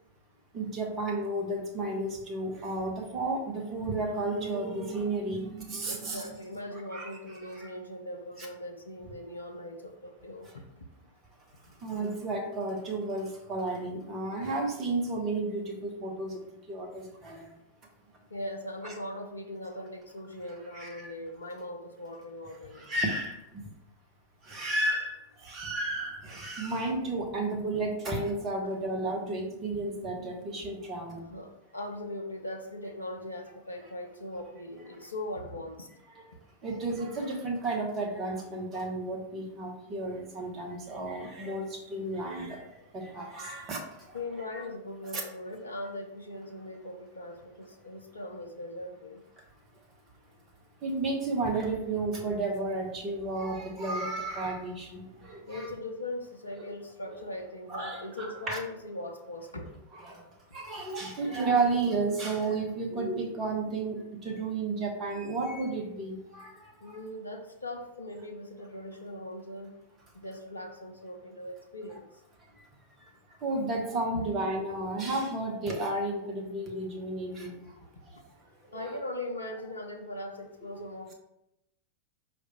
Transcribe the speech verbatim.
Japan, oh, that's minus two. Uh, the, food, the food, the culture, the scenery. Imagine walking through those ancient temples and seeing the neon lights of Tokyo. Uh, it's like uh, two worlds colliding. Uh, I have seen so many beautiful photos of the Kyoto Square. Yes, and the thought of eating authentic sushi and ramen, my mouth is watering already. Mine too, and the bullet trains are would allow to experience that efficient travel. Uh, absolutely, that's the technology aspect I find so appealing. It's so advanced. It is. It's a different kind of advancement than what we have here. Sometimes, uh, more streamlined, perhaps. Streamlined is a good way to put it, and the efficiency in the public transport system is legendary. It makes you wonder if you could ever achieve uh, that level of coordination. It's a different societal structure, I think. It's inspiring to see what's possible. It really is. So, if you could pick one thing to do in Japan, what would it be? Mm, that's tough. Maybe visit a traditional onsen, just relax and soak into the experience. Oh, that sounds divine. Uh, I have heard they are incredibly rejuvenating. I can only imagine, and then perhaps explore some of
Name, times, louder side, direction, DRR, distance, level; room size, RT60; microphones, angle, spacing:
voice 1, 0.5-6.2 6.9-7.1 7.5-7.7 10.4-10.5 11.8-16.4 16.7-17.5 18.8-18.9 20.7-21.1 22.7-23.7 24.4-31.3 36.2-36.3 36.6-44.2 44.5-44.6 45.1-45.3 45.5-45.6 50.8-55.7 56.6-56.7 57.1-57.2 57.7-58.6 60.0-60.2 60.5-67.0 72.6-72.7 73.4-78.2 78.7-79.0 80.7-80.9, right 2 dB, 30° right, 1 dB, 1.0 m, -32 dB
voice 2, 5.9-10.7 18.3-22.9 31.3-35.9 44.1-49.2 55.5-59.7 66.8-69.7 70.1-72.1 74.1-74.3 78.7-81.1, left 1 dB, 80° left, 4 dB, 0.6 m, -40 dB
4.8 x 2.5 x 4.3 m, 0.86 s
figure-of-eight pair, 90°, 0 cm